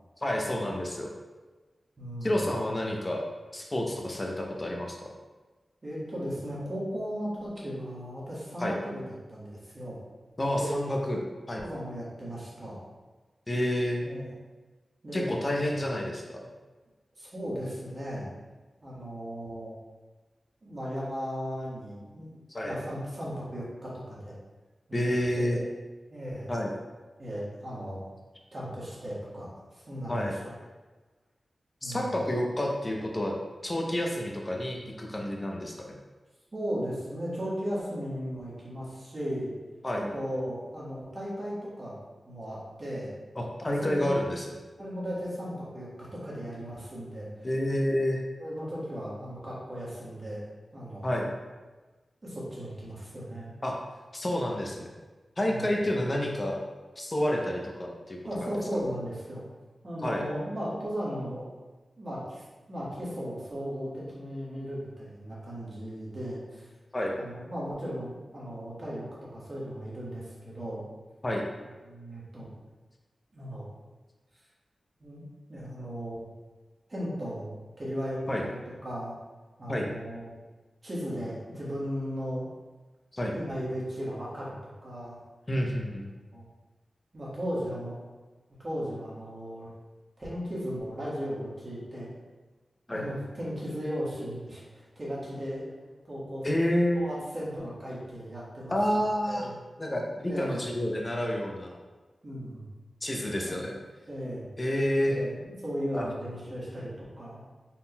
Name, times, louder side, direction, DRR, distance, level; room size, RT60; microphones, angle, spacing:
voice 1, 0.2-1.1 2.2-3.2 3.5-5.1 8.6-8.8 10.4-11.2 11.5-11.6 13.5-14.0 15.1-16.2 22.5-22.8 24.9-25.6 26.5-26.7 30.1-30.4 31.8-33.3 33.6-35.9 39.8-40.0 43.4-44.5 47.4-48.2 51.0-51.3 53.6-53.8 54.1-54.9 55.4-56.6 57.0-58.5 60.0-60.2 66.9-67.1 71.2-71.4 78.3-78.4 79.7-79.9 83.1-83.4 85.5-86.1 92.9-93.1 96.4-97.1 98.7-99.5 99.8-101.7 103.0-103.7 104.6-105.2 105.9-106.1, left 1 dB, 30° left, 0 dB, 0.7 m, -29 dB
voice 2, 2.0-2.3 5.8-10.0 10.6-10.8 11.6-12.8 14.0-14.3 15.0-15.8 17.2-18.3 18.8-19.7 20.6-24.3 24.9-25.4 26.1-26.5 27.2-28.1 28.5-30.4 31.8-32.1 36.5-39.5 40.1-42.0 42.2-43.1 43.6-44.3 44.8-47.5 48.4-50.4 50.7-51.1 52.2-53.5 55.5-55.8 58.2-59.5 59.8-61.5 62.0-62.4 62.7-66.7 67.2-69.0 69.3-70.8 71.8-72.5 73.3-73.6 75.0-75.2 75.5-76.3 76.9-79.1 79.6-80.4 80.8-82.5 83.3-84.5 84.8-85.2 86.3-86.4 87.1-88.0 88.6-89.7 90.2-92.1 92.9-95.6 96.0-96.5 96.9-99.6 100.3-100.6 102.2-102.7 103.3-103.6 104.1-104.5 105.0-107.4, equal, 40° right, -7 dB, 1.5 m, -36 dB
4.3 x 3.6 x 2.3 m, 1.3 s
wide cardioid pair, 65°, 0 cm